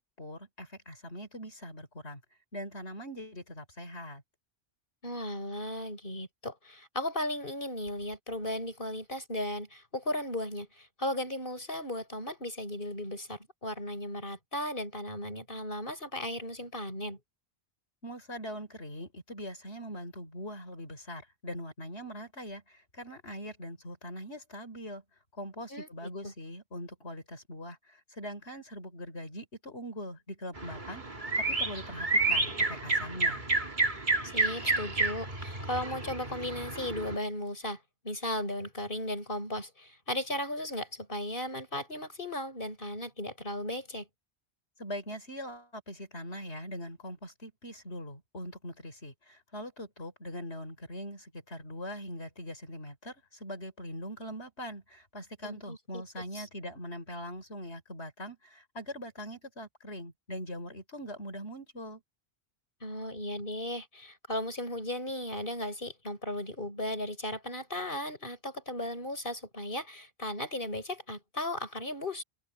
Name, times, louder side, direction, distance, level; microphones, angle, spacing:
voice 1, 0.2-2.2 2.5-4.2 18.0-25.0 25.3-33.5 44.8-62.0, equal, 75° left, 4.7 m, -42 dB
voice 2, 5.0-17.2 25.7-25.9 26.2-26.3 34.2-44.1 55.4-56.0 56.3-56.5 62.8-72.2, left 1 dB, 50° left, 6.0 m, -36 dB
sound 1, 30.6-37.2, right 2 dB, 45° right, 2.8 m, -30 dB
omnidirectional pair, 1.1 m